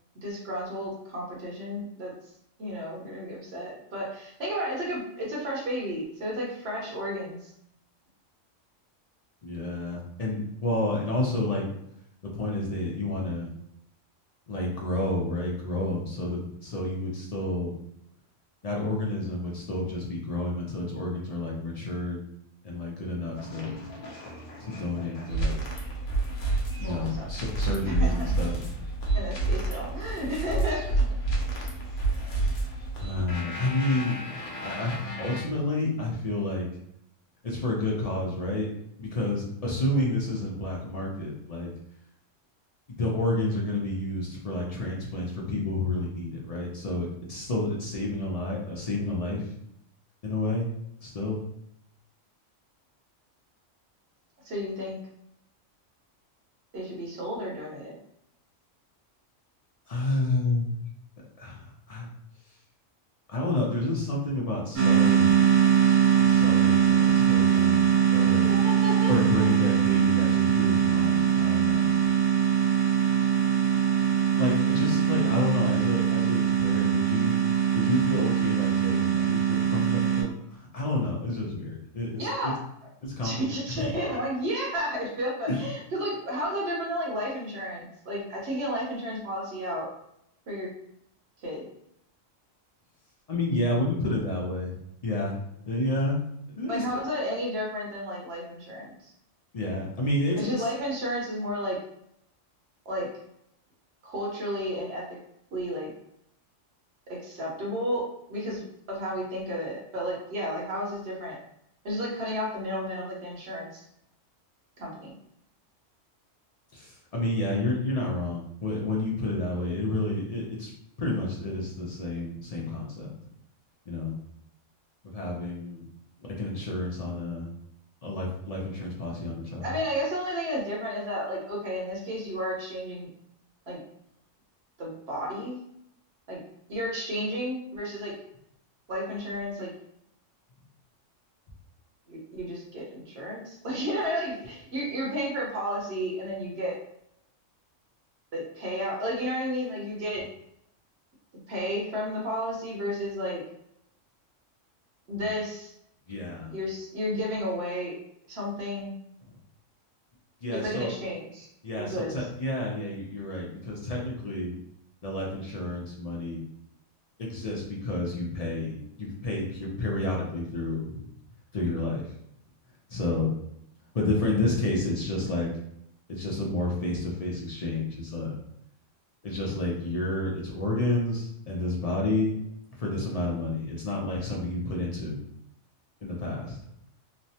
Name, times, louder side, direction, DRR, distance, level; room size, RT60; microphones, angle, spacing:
voice 1, 0.2-2.1 2.6-7.5 26.8-27.2 27.8-28.1 29.1-30.8 35.2-35.4 54.4-55.0 56.7-58.0 68.6-69.5 82.2-82.6 83.2-89.9 90.5-90.7 91.4-91.7 96.7-99.1 100.4-101.8 102.9-103.1 104.0-105.2 105.5-105.9 107.1-108.6 108.9-111.4 111.8-113.8 114.8-115.1 129.6-133.1 133.7-133.8 134.8-135.6 136.3-136.4 136.7-138.1 138.9-139.7 142.1-146.8 148.3-150.3 151.5-153.4 155.1-155.7 156.5-158.0 158.3-158.9 160.5-161.5 161.8-162.1, equal, 60° right, -3 dB, 1.1 m, -32 dB
voice 2, 9.4-11.7 12.3-13.5 14.5-17.7 18.6-22.2 22.6-23.8 24.6-25.6 26.8-28.6 33.0-34.2 34.6-36.7 37.4-38.7 39.0-41.7 42.9-49.5 50.2-50.7 51.0-51.4 59.9-60.7 61.4-62.1 63.3-65.5 66.2-68.5 69.1-71.9 74.4-77.3 77.7-82.5 83.0-83.3 83.7-83.9 85.5-85.6 93.3-94.8 95.0-95.3 95.7-96.2 96.5-96.8 99.5-100.7 116.7-120.7 121.0-123.1 123.9-124.1 125.1-125.9 126.2-127.5 128.0-129.8 155.2-155.3 156.1-156.5 160.4-160.9 161.6-164.5 165.0-166.4 167.2-171.0 171.5-172.1 172.9-173.3 173.9-175.5 176.1-178.4 179.2-182.4 182.8-185.2 186.0-186.6, left 2 dB, 55° left, -3 dB, 0.4 m, -30 dB
sound 1, 23.4-35.4, right 2 dB, 70° left, 1.0 m, -30 dB
sound 2, 64.7-80.2, right 8 dB, 90° right, 1.3 m, -22 dB
3.1 x 2.0 x 2.7 m, 0.75 s
omnidirectional pair, 1.3 m